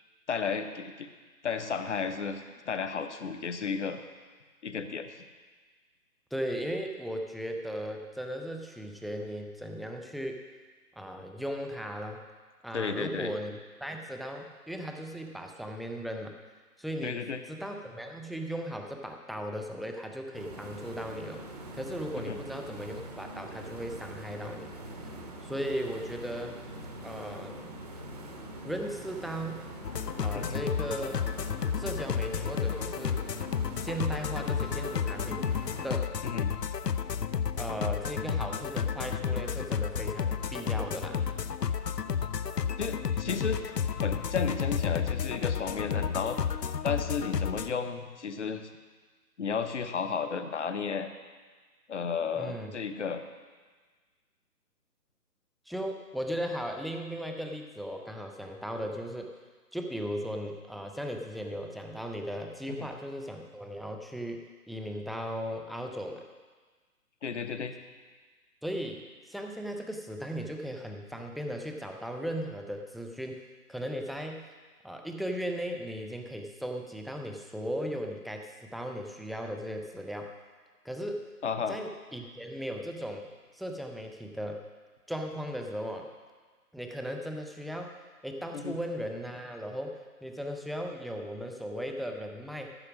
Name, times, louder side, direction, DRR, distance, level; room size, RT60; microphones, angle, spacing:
voice 1, 0.3-1.1 1.4-4.0 4.6-5.1 12.7-13.3 17.0-17.4 22.2-22.4 30.3-30.6 36.2-36.5 42.8-43.6 44.0-46.4 46.8-48.7 49.4-51.1 51.9-53.2 62.7-62.9 67.2-67.7 81.4-81.8 88.5-88.8, left 5 dB, 45° left, 9 dB, 0.8 m, -33 dB
voice 2, 6.3-10.5 11.0-12.2 12.6-13.5 13.8-16.4 16.8-17.2 17.5-21.4 21.7-24.7 25.4-26.6 27.0-27.8 28.6-29.7 30.2-31.3 31.7-33.2 33.8-35.5 35.8-36.2 37.6-41.3 52.4-52.7 55.7-59.4 59.7-66.2 68.6-74.4 74.8-80.3 80.8-81.3 81.7-83.3 83.5-84.6 85.1-86.1 86.7-88.0 88.2-92.7, equal, ahead, 3 dB, 0.3 m, -37 dB
sound 1, 20.3-35.9, right 1 dB, 25° right, 0.8 m, -44 dB
sound 2, 29.8-47.7, left 7 dB, 85° left, 0.6 m, -31 dB
14.0 x 6.1 x 6.1 m, 1.4 s
figure-of-eight pair, 140°, 48 cm